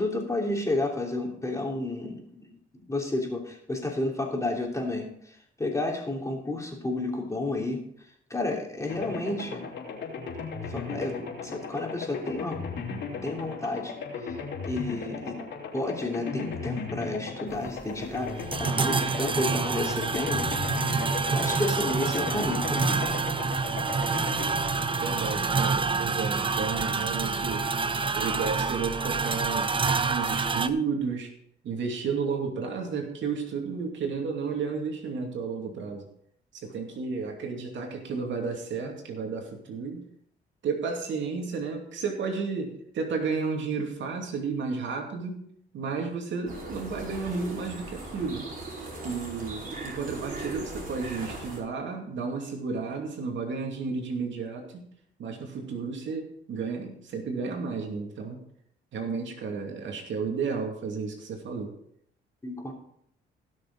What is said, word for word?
Tu pode chegar a fazer um, pegar um, você, tipo, você está fazendo faculdade, eu também, pegar, tipo, um concurso público bom aí, cara, é realmente, é, quando a pessoa tem, uma, tem vontade e, e pode, né, tem tempo pra estudar, se dedicar, a tanto que você tem, eu acho que assim, esse é o caminho. Estudos, investir no longo prazo, né? Porque o estudo, querendo ou não, ele é um investimento a longo prazo. Você tem que acreditar que aquilo vai dar certo, que vai dar futuro, ter paciência, né? Porque você pode tentar ganhar um dinheiro fácil ali, mais rápido, mas você não vai ganhar muito mais do que aquilo. E em contrapartida, você pode estudar, dar uma segurada, você não vai ganhar dinheiro de imediato, mas no futuro você ganha, sempre ganha mais, né? Então, realmente, cara, acho que é o ideal fazer isso que você falou.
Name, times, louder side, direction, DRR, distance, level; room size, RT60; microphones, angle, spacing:
voice 1, 0.0-2.5 2.7-7.8 8.3-9.7 10.7-12.7 13.2-13.9 14.2-14.3 14.6-15.4 15.7-20.4 20.7-22.9 62.4-62.7, left 2 dB, 15° left, 0 dB, 3.0 m, -31 dB
sound 1, 8.9-25.8, left 4 dB, 65° left, 3.4 m, -37 dB
sound 2, 17.5-30.7, right 4 dB, 25° right, 0.7 m, -27 dB
voice 2, 25.0-27.7 28.1-29.7 30.1-31.3 31.6-36.1 36.5-40.0 40.6-45.4 45.7-48.5 49.0-54.9 55.2-58.4 58.9-61.7, right 5 dB, 70° right, 2 dB, 2.5 m, -32 dB
sound 3, 46.5-51.6, right 2 dB, 45° right, 4.9 m, -38 dB
18.0 x 6.6 x 4.0 m, 0.69 s
cardioid pair, 90°, 20 cm